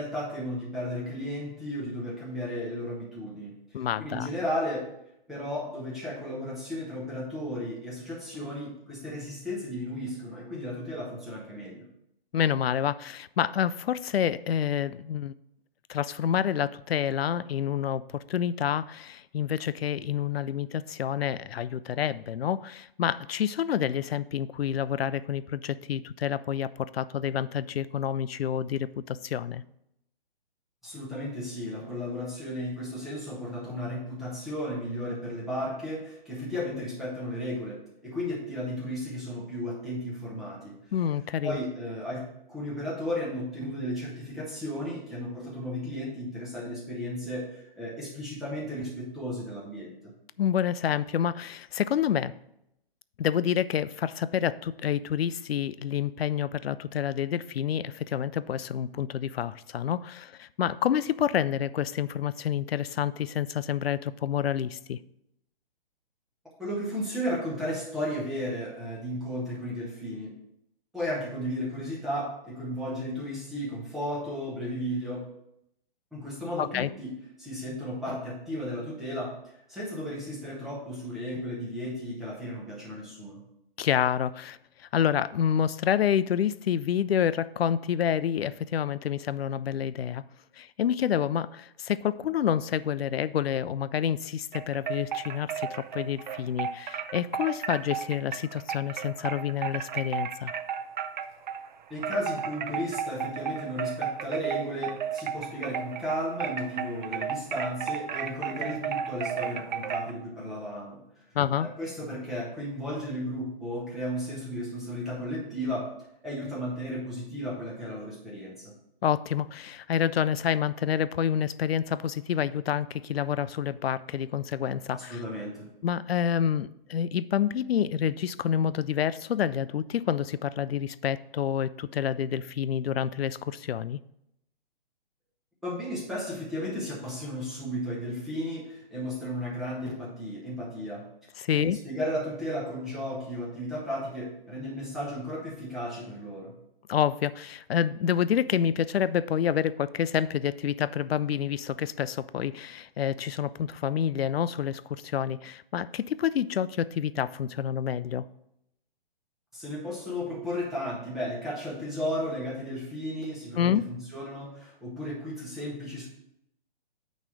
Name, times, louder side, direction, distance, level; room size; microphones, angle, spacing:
voice 1, 0.0-4.9 5.3-11.8 30.8-40.8 41.4-50.1 66.6-70.3 70.9-75.3 76.1-77.1 77.4-79.3 79.7-83.4 101.9-111.0 111.6-115.9 116.2-118.7 124.9-125.7 135.6-141.0 141.5-146.5 159.5-166.1, equal, ahead, 0.4 m, -34 dB
voice 2, 3.7-4.3 12.3-15.3 15.9-29.6 40.9-41.6 50.4-52.3 53.2-65.0 76.6-76.9 83.8-90.2 90.6-100.5 111.3-111.7 119.0-125.2 125.8-134.0 141.4-141.8 146.9-158.3 163.6-163.8, left 9 dB, 80° left, 0.5 m, -28 dB
sound 1, 94.5-101.7 102.0-110.1, right 8 dB, 50° right, 0.6 m, -33 dB
9.0 x 3.2 x 6.1 m
hypercardioid pair, 155°, 30 cm